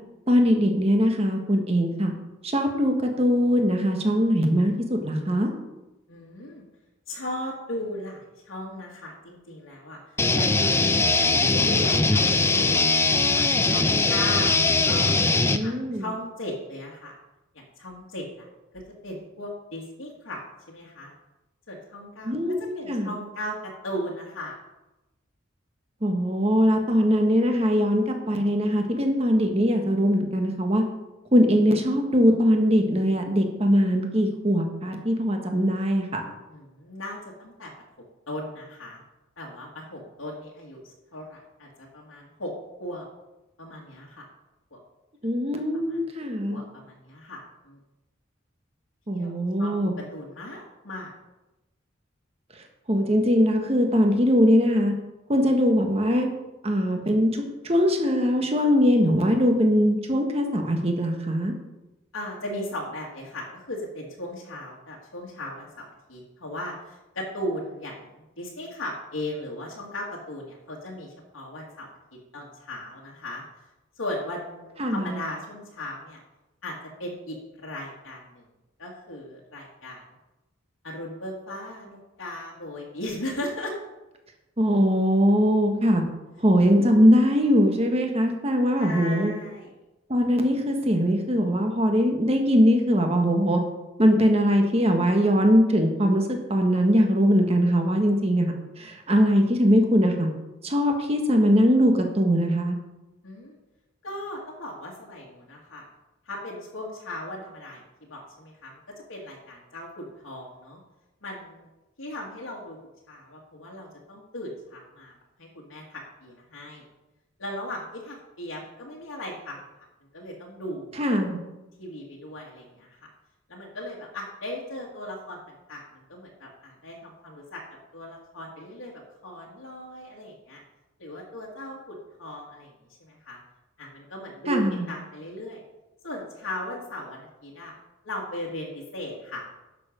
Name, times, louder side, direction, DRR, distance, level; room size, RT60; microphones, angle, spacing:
voice 1, 0.3-2.1 2.5-5.5 15.5-16.0 22.2-23.1 26.0-30.8 31.3-36.2 45.2-46.6 49.1-49.9 52.9-54.9 55.3-56.3 56.6-61.5 74.8-75.2 84.6-86.0 86.4-89.3 90.1-93.6 94.0-100.3 100.6-102.8 121.0-121.4 134.5-134.9, equal, 30° right, 4 dB, 1.3 m, -21 dB
voice 2, 6.1-6.6 7.1-12.3 12.6-12.9 13.3-15.1 15.6-17.2 17.5-18.5 18.7-20.4 20.7-21.1 21.7-24.6 36.5-37.7 38.3-39.0 39.4-42.5 42.8-43.1 43.6-44.2 44.7-44.8 45.7-46.0 46.5-47.8 49.1-51.1 62.1-71.9 72.3-73.4 74.0-76.2 76.6-78.4 78.8-80.0 80.8-83.7 88.8-89.7 103.2-103.6 104.0-105.9 106.3-108.8 109.1-110.8 111.2-111.7 112.0-112.8 113.1-115.1 115.4-116.9 117.4-119.6 120.1-121.0 121.8-122.9 123.5-125.4 125.7-127.6 127.9-130.6 131.0-132.7 133.0-133.4 133.8-135.6 136.0-137.8 138.0-139.4, left 1 dB, 85° left, -3 dB, 1.8 m, -37 dB
sound 1, 10.2-15.6, left 3 dB, 10° left, 0.5 m, -21 dB
11.0 x 6.8 x 5.0 m, 1.0 s
head